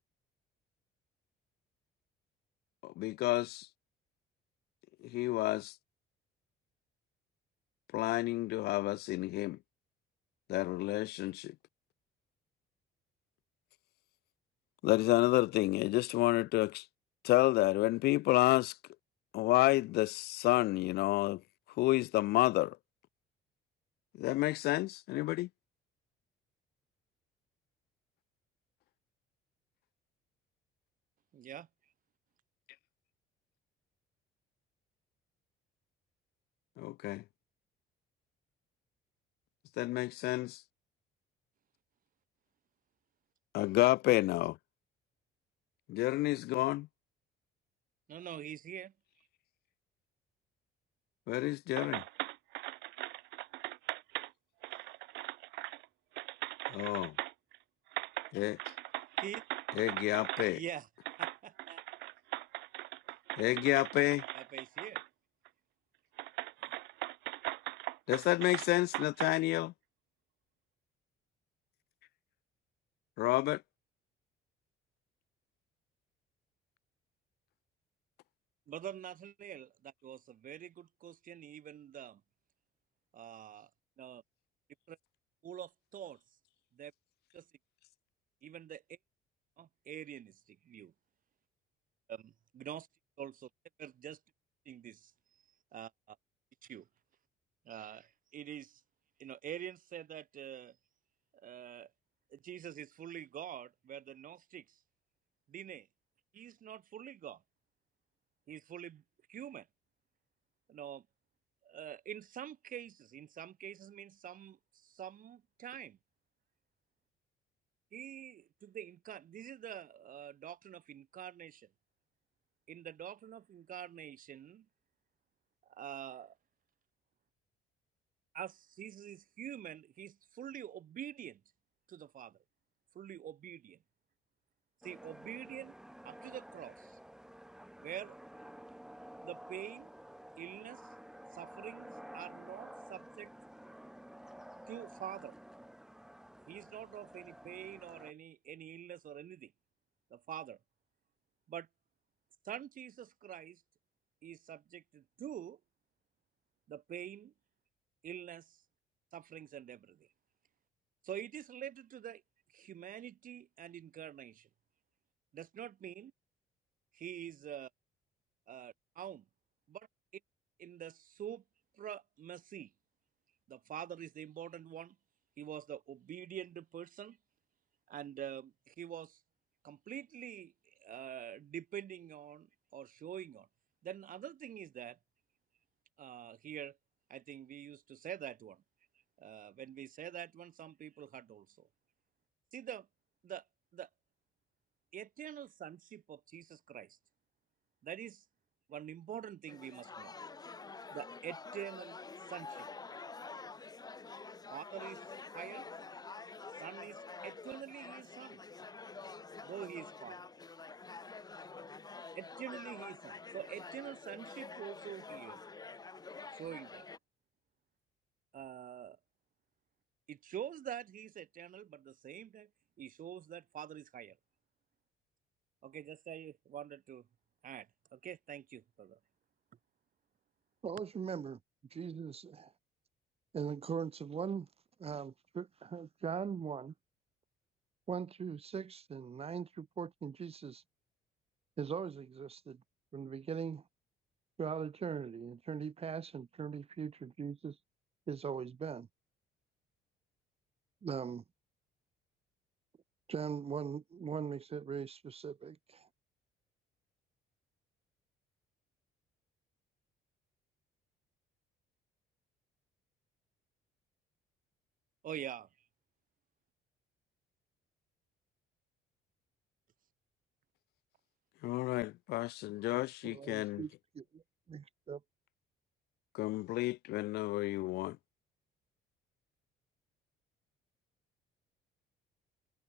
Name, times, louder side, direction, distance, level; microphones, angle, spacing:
voice 1, 2.8-3.7 5.1-5.7 7.9-9.6 10.5-11.5 14.8-16.8 17.2-18.7 19.3-21.4 21.8-22.8 24.2-25.5 36.8-37.2 39.8-40.6 43.5-44.6 45.9-46.9 51.3-52.0 56.7-57.1 58.3-58.6 59.8-60.6 63.4-64.2 68.1-69.7 73.2-73.6 271.4-273.6 276.1-278.0, left 18 dB, 70° left, 0.5 m, -30 dB
voice 2, 31.3-31.7 48.1-48.9 59.2-59.4 60.5-60.9 61.2-61.8 64.3-65.0 78.7-82.2 83.1-83.7 84.0-84.2 84.9-85.0 85.4-86.2 86.7-86.9 87.3-87.4 88.4-88.8 89.6-90.9 92.1-92.9 93.2-93.5 93.8-94.2 94.7-95.1 95.7-96.2 96.7-96.9 97.7-98.8 99.2-100.8 101.3-101.9 102.3-104.8 105.5-105.9 106.3-107.4 108.5-109.0 109.3-109.7 110.7-111.0 111.6-116.0 117.9-121.7 122.7-124.7 125.7-126.3 128.3-131.4 131.9-132.4 133.0-133.8 134.8-135.7 136.0-137.0 137.8-138.2 139.2-139.9 140.4-140.8 141.3-143.3 144.7-145.3 146.5-149.5 150.1-150.6 151.5-151.7 152.5-153.6 154.2-155.6 156.7-157.3 158.0-158.6 159.1-160.1 161.0-162.2 162.5-164.5 165.3-166.1 166.9-167.7 168.5-169.2 169.7-169.9 170.1-170.2 170.6-171.4 171.8-172.7 173.5-175.0 175.4-177.2 177.9-179.2 179.6-182.5 182.7-183.5 183.8-185.0 186.0-186.8 187.1-188.6 189.2-191.7 192.5-192.9 193.2-193.4 193.7-193.9 194.9-197.0 197.8-198.2 198.7-200.1 200.9-202.0 202.3-202.7 204.5-205.7 206.6-208.4 209.4-210.2 212.2-215.4 216.3-216.9 218.3-219.0 220.1-222.5 222.8-224.2 225.6-227.0 227.4-229.0 265.0-265.5, right 10 dB, 55° right, 3.7 m, -46 dB
sound 1, 51.7-54.3 54.6-55.8 56.2-57.6 57.9-58.3 58.6-60.5 61.0-65.1 65.4-65.5 66.2-69.3, right 21 dB, 90° right, 1.8 m, -40 dB
sound 2, 134.8-148.1, right 1 dB, 5° right, 3.0 m, -52 dB
sound 3, 199.5-217.0, left 4 dB, 25° left, 2.1 m, -48 dB
voice 3, 230.6-231.4 231.7-232.5 233.3-234.5 234.8-236.7 237.9-240.6 241.6-242.6 242.9-243.6 244.4-247.6 248.1-248.9 250.8-251.2 253.1-255.9 273.0-274.2 274.5-275.0, right 7 dB, 35° right, 1.8 m, -40 dB
cardioid pair, 110°, 17 cm